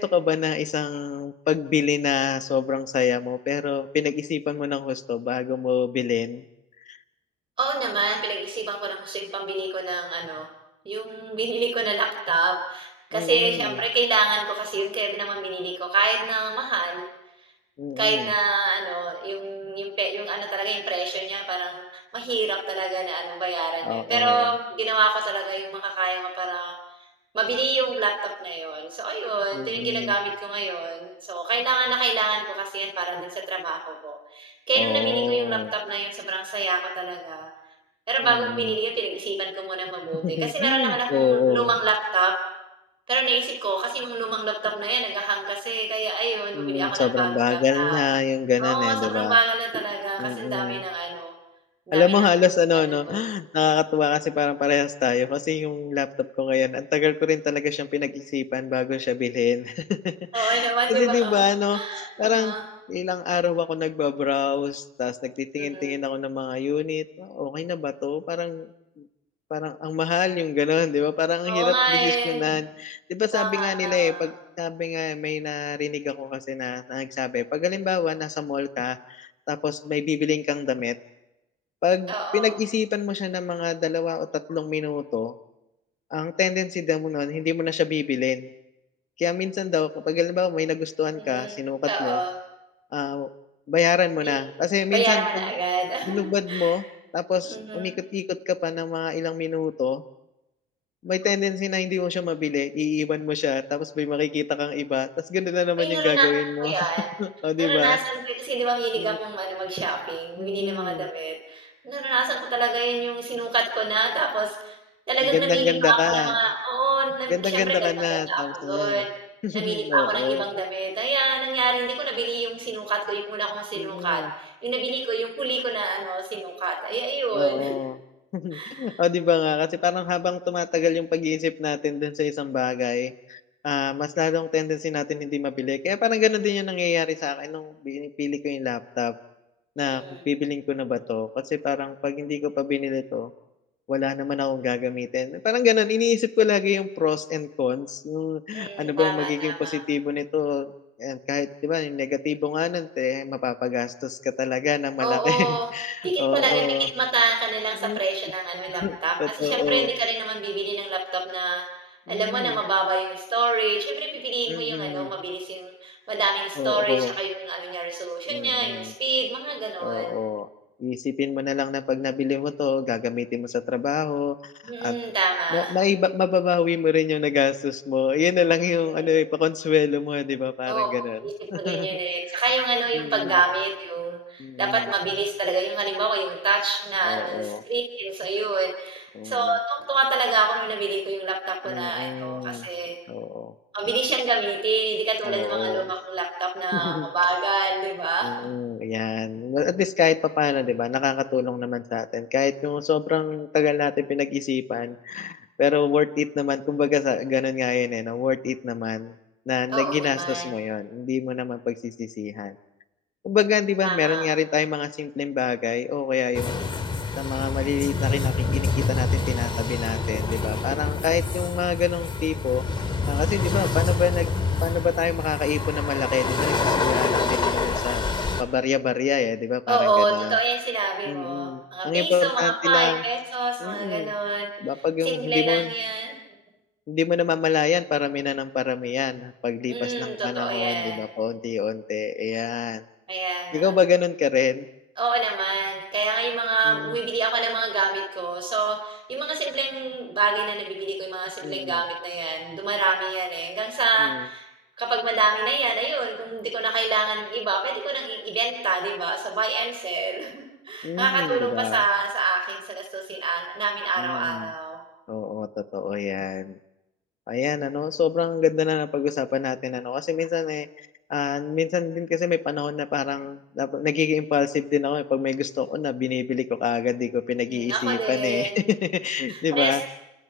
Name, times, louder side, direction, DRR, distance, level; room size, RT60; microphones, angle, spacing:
voice 1, 0.0-6.5 6.9-7.0 13.1-13.8 17.8-18.3 23.8-24.5 29.5-30.1 34.7-35.7 38.2-38.7 40.1-41.7 46.5-49.4 50.2-50.8 51.9-62.5 62.9-68.7 69.0-69.1 69.5-81.0 81.8-85.3 86.1-88.5 89.2-92.2 92.9-93.3 93.7-95.5 96.1-96.8 97.1-100.0 101.0-106.9 107.2-108.0 109.0-109.2 110.4-111.1 115.2-116.3 117.3-119.0 119.4-120.4 123.7-124.3 127.3-128.0 128.3-139.2 139.8-143.3 143.9-150.7 151.0-156.9 157.8-158.0 158.7-159.9 162.1-162.6 164.5-165.1 166.6-167.1 168.3-168.9 169.8-170.5 170.8-175.0 175.5-181.2 181.5-182.0 182.9-183.4 184.4-184.9 187.0-187.6 189.1-189.5 191.7-192.7 193.1-193.5 195.2-195.9 196.7-197.1 198.2-209.2 209.5-212.6 213.2-216.7 217.2-222.6 223.1-224.3 224.6-228.0 228.4-230.4 231.1-233.0 233.6-234.1 234.6-235.7 236.9-242.8 243.5-244.7 246.7-247.0 251.4-251.8 254.0-254.2 260.8-261.8 264.0-264.5 265.1-266.6 267.3-279.8, left 8 dB, 45° left, 12 dB, 1.2 m, -25 dB
voice 2, 7.6-10.5 10.9-17.0 18.0-26.8 27.3-28.1 28.4-37.5 38.1-42.4 43.1-48.0 48.6-51.3 51.9-52.0 53.1-53.2 60.3-61.4 61.7-62.6 65.6-66.0 71.4-72.6 73.3-74.3 82.1-82.5 91.3-91.5 91.8-92.3 94.2-94.4 94.9-96.7 97.5-97.9 105.8-106.3 106.6-107.1 107.6-114.8 115.1-119.1 119.5-127.7 128.5-129.0 139.8-140.2 148.5-149.8 155.0-155.7 156.0-156.6 156.9-161.6 162.1-170.1 174.7-175.7 179.0-179.2 180.7-180.9 181.2-193.0 193.7-198.4 209.7-210.5 213.8-214.3 229.7-234.5 235.0-236.1 239.7-241.0 243.1-243.7 245.0-254.5 254.8-264.8 277.5-278.5 279.3-279.8, right 3 dB, 30° right, 4 dB, 4.2 m, -26 dB
sound 1, 216.3-228.4, left 4 dB, 30° left, 2.4 m, -26 dB
29.0 x 28.5 x 4.9 m, 0.92 s
cardioid pair, 110°, 17 cm